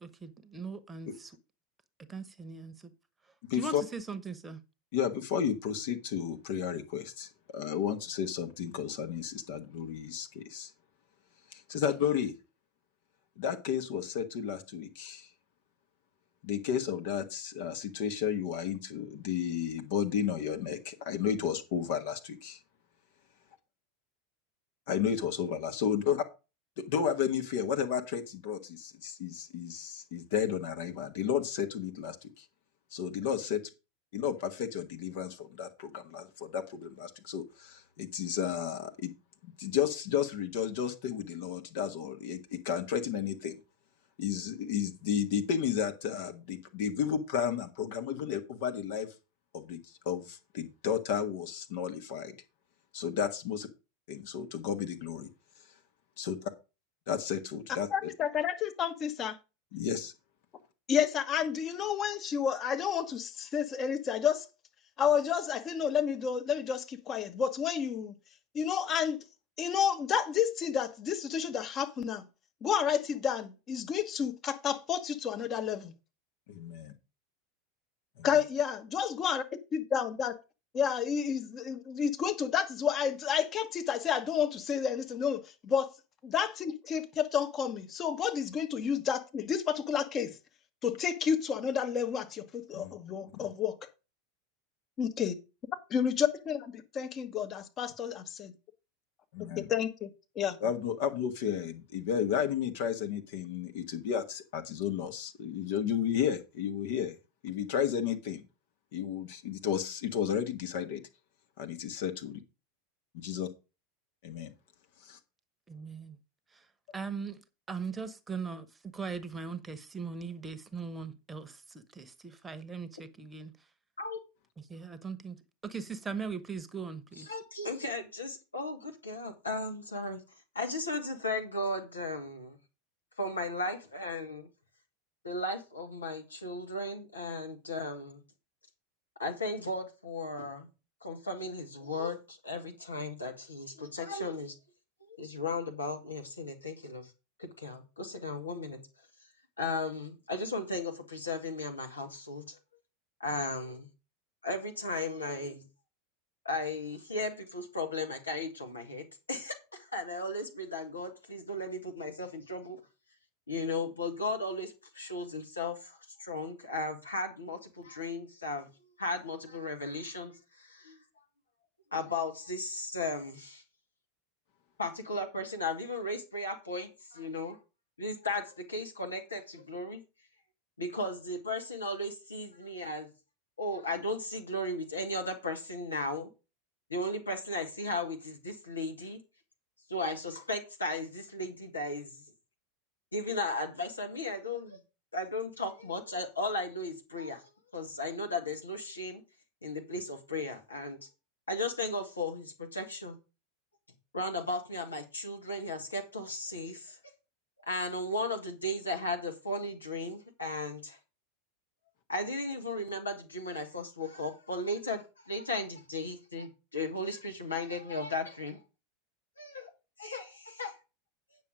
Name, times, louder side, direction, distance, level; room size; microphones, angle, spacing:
voice 1, 0.0-1.3 2.1-2.9 3.6-4.6 115.7-116.2 116.5-116.6 116.9-117.4 117.7-118.7 118.9-123.5 124.6-125.4 125.6-127.3, right 5 dB, 15° right, 1.1 m, -40 dB
voice 2, 3.5-3.8 4.9-10.7 11.5-12.3 13.4-15.3 16.4-22.6 24.9-26.2 26.8-32.4 32.9-33.6 34.1-39.1 39.4-43.6 44.2-49.1 49.5-49.8 50.0-52.3 52.9-53.7 54.1-55.3 56.2-56.4 57.1-58.1 59.7-60.1 76.5-76.9 78.2-78.3 92.7-92.9 93.3-93.5 99.3-99.7 100.6-107.1 107.4-108.4 108.9-111.0 111.6-112.4 113.1-113.5 114.2-114.5 115.1-115.2, left 8 dB, 60° left, 1.3 m, -32 dB
voice 3, 57.9-59.4 60.9-64.4 65.0-68.1 68.5-69.2 69.6-72.3 72.6-75.9 78.2-79.4 79.7-80.3 80.7-85.9 86.3-90.3 90.8-93.7 95.0-95.3 95.9-98.5 99.6-100.6, left 8 dB, 35° left, 1.3 m, -30 dB
voice 4, 127.2-130.2 130.5-132.6 133.2-134.5 135.2-138.2 139.2-140.7 141.0-144.5 145.1-147.1 147.4-148.8 149.6-152.6 153.2-153.9 154.4-155.6 156.4-162.8 163.5-168.7 169.0-171.0 171.9-173.6 174.8-177.6 178.0-180.0 180.8-183.1 183.6-186.3 186.9-189.2 189.9-192.2 193.1-194.8 195.1-199.2 199.6-201.1 201.5-203.2 204.1-207.1 207.7-211.0 212.1-218.6 219.4-219.7 220.0-220.8, left 2 dB, 85° left, 1.6 m, -36 dB
9.1 x 6.4 x 5.0 m
figure-of-eight pair, 85°, 0 cm